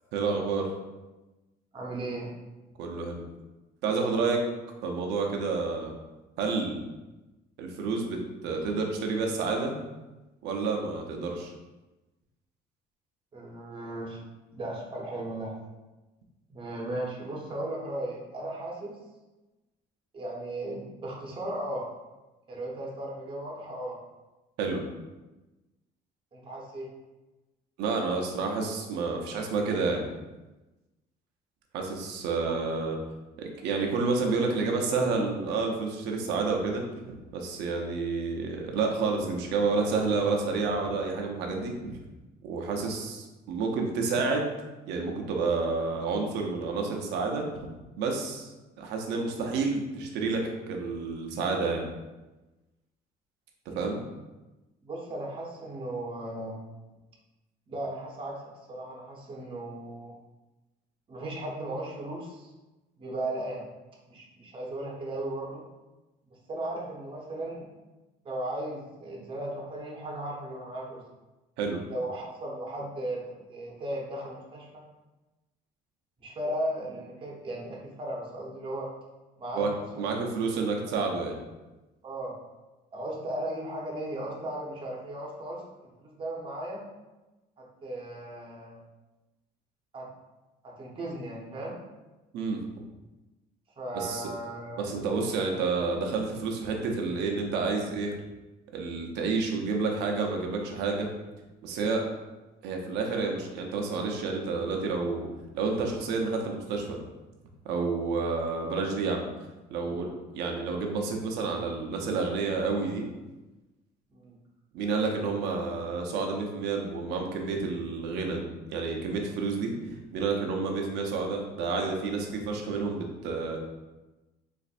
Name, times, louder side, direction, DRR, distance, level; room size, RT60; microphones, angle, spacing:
voice 1, 0.1-0.7 2.8-3.2 3.8-4.4 4.8-5.9 6.4-6.8 7.6-9.7 10.4-11.5 24.6-24.8 27.8-30.1 31.7-33.0 33.4-42.0 42.4-44.5 44.9-47.7 48.0-51.8 53.7-54.0 71.6-71.8 79.5-79.7 80.0-81.4 92.3-92.6 93.9-94.3 94.8-98.1 98.7-101.1 101.6-102.0 102.6-105.3 105.5-107.0 107.6-109.3 109.7-113.0 114.7-123.6, right 4 dB, 85° right, 2 dB, 0.6 m, -29 dB
voice 2, 1.7-2.3 13.3-14.2 14.5-15.6 16.5-18.9 20.1-21.9 22.5-24.0 26.3-26.9 32.4-32.5 53.7-53.9 54.8-56.6 57.7-58.3 58.7-60.1 61.1-62.5 63.0-63.6 64.1-65.6 66.3-67.7 68.2-71.0 71.9-74.8 76.2-78.9 79.4-79.8 82.0-82.3 82.9-85.6 86.0-86.8 87.6-88.8 89.9-90.1 90.6-91.8 93.8-94.9 114.1-114.4, right 1 dB, 30° right, -3 dB, 0.9 m, -36 dB
4.1 x 2.5 x 2.5 m, 1.1 s
cardioid pair, 110°, 17 cm